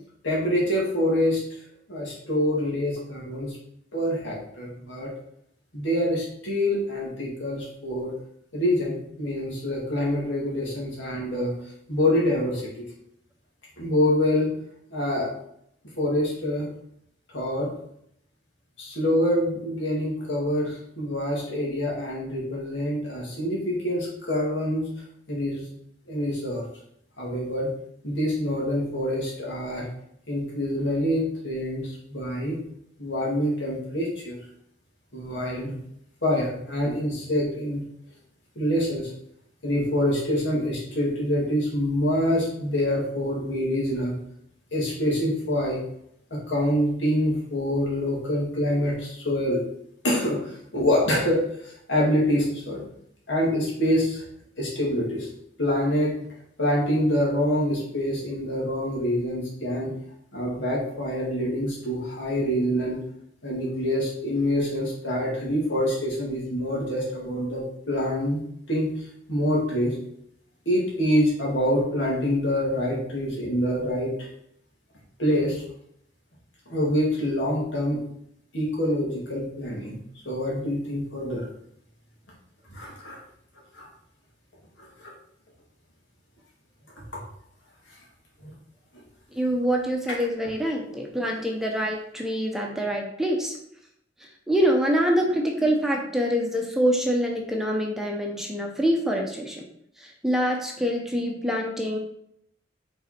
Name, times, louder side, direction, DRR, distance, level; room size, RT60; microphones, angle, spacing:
voice 1, 0.2-1.4 1.9-3.6 3.9-5.1 5.7-8.1 8.5-11.5 11.9-12.9 13.8-14.5 14.9-15.3 16.0-16.7 17.3-17.7 18.8-24.9 25.3-25.7 26.1-26.6 27.2-27.7 28.0-29.9 30.3-32.6 33.0-34.4 35.1-35.8 36.2-37.8 38.6-39.1 39.6-44.1 44.7-45.8 46.3-49.6 50.0-52.8 53.3-54.2 54.6-55.3 55.6-56.2 56.6-59.9 60.3-63.0 63.4-68.4 68.7-68.9 69.3-70.0 70.7-74.1 75.2-75.6 76.7-78.0 78.5-80.0 80.3-81.5 82.7-83.2 83.7-83.9 84.8-84.9 88.4-88.5, equal, 80° left, -4 dB, 2.4 m, -26 dB
voice 2, 89.3-93.5 94.5-99.7 100.0-102.0, equal, ahead, 0 dB, 0.8 m, -25 dB
5.8 x 4.0 x 4.3 m, 0.71 s
head